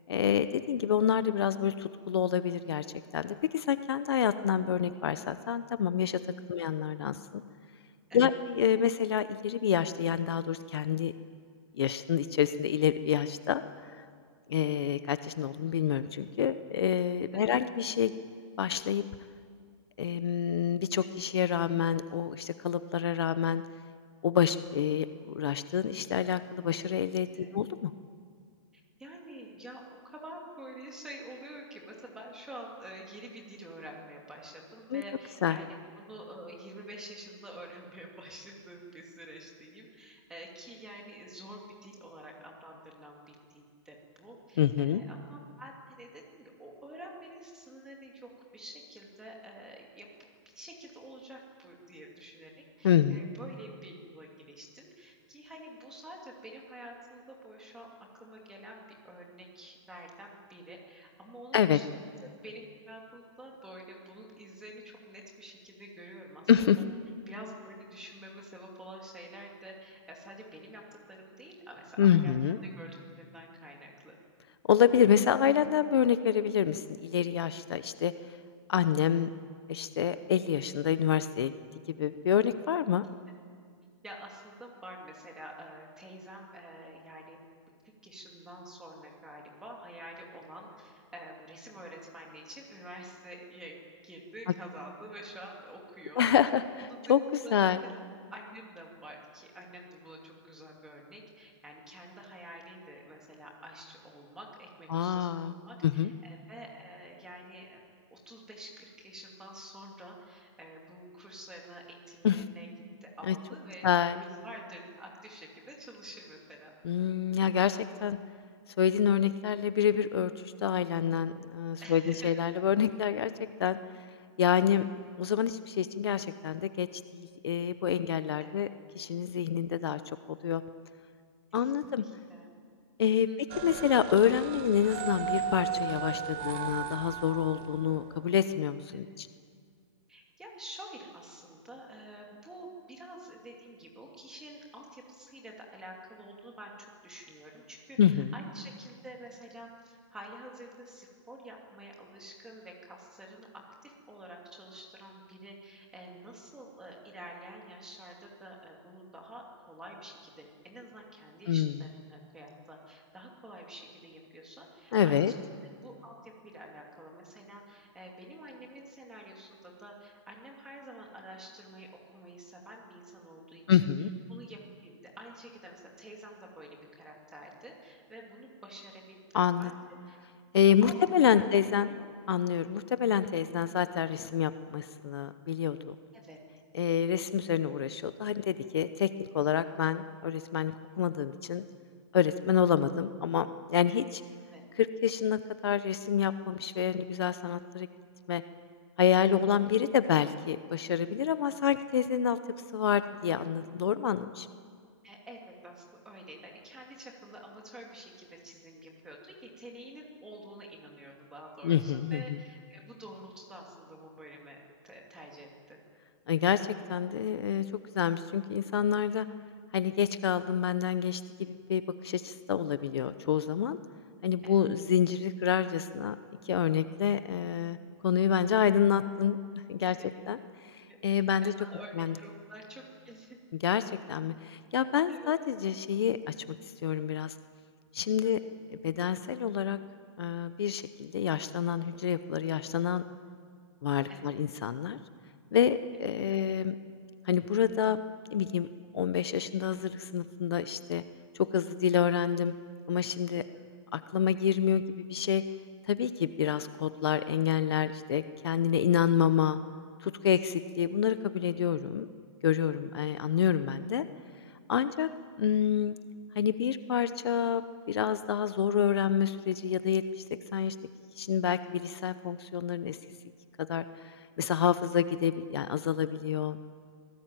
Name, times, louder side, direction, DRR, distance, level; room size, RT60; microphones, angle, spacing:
voice 1, 0.1-2.9 3.1-6.2 6.5-7.4 8.1-11.1 11.8-13.6 14.0-14.1 14.5-18.1 18.6-19.0 20.0-23.6 24.2-27.9 34.9-35.0 35.4-35.6 44.6-45.0 52.8-53.2 61.5-61.8 66.5-66.8 72.0-72.6 74.7-78.1 78.7-79.3 79.7-81.5 82.0-83.0 96.2-97.2 97.5-97.8 104.9-105.5 105.8-106.1 112.2-112.4 113.3-113.4 113.8-114.2 116.8-118.2 118.8-123.3 123.6-123.8 124.4-124.8 125.2-126.9 127.1-128.7 128.9-130.0 130.3-130.6 131.5-132.0 133.0-133.3 133.6-139.3 148.0-148.3 161.5-161.7 164.9-165.3 173.7-174.1 179.3-179.7 180.5-181.9 182.3-185.9 186.7-191.6 192.1-194.2 194.8-197.9 198.3-198.4 199.0-202.4 202.7-204.5 211.6-212.4 216.3-217.7 217.9-219.3 219.7-223.8 224.2-226.2 226.4-227.8 228.0-229.4 229.7-230.0 230.3-230.4 230.6-231.5 231.9-232.2 233.6-237.3 237.9-238.4 238.7-239.8 240.2-243.0 243.8-245.0 245.5-246.7 247.2-248.0 248.3-248.7 248.9-251.0 251.5-252.5 252.9-253.4 253.9-255.4 255.9-259.6 260.0-262.1 262.4-264.1 264.7-265.1 265.4-266.0 266.3-267.6 267.9-270.2 270.5-270.8 271.2-273.0 273.7-276.6, left 9 dB, 55° left, 12 dB, 0.8 m, -28 dB
voice 2, 17.3-17.6 27.3-27.5 28.7-50.3 50.5-52.5 52.8-57.9 58.2-62.0 62.4-66.5 66.8-66.9 67.3-70.8 71.1-74.2 84.0-87.4 88.0-93.8 94.0-96.2 96.8-97.1 97.4-98.0 98.3-107.8 108.1-112.7 113.0-116.7 121.8-122.5 124.8-125.1 128.4-128.5 131.5-132.5 133.3-133.6 138.9-139.2 140.1-153.5 153.8-165.3 165.8-173.8 174.3-180.2 180.6-180.9 181.3-181.5 181.9-182.0 186.1-186.4 194.5-194.6 199.1-199.4 205.0-214.6 214.8-215.8 224.4-224.7 229.8-230.2 230.9-233.4 235.1-235.3 238.2-238.5 244.1-244.3 246.3-246.5 253.5-253.7, right 1 dB, 5° right, -1 dB, 2.6 m, -48 dB
sound 1, 133.5-138.4, right 8 dB, 25° right, 0.8 m, -36 dB
26.5 x 18.5 x 9.0 m, 2.1 s
hypercardioid pair, 175°, 16 cm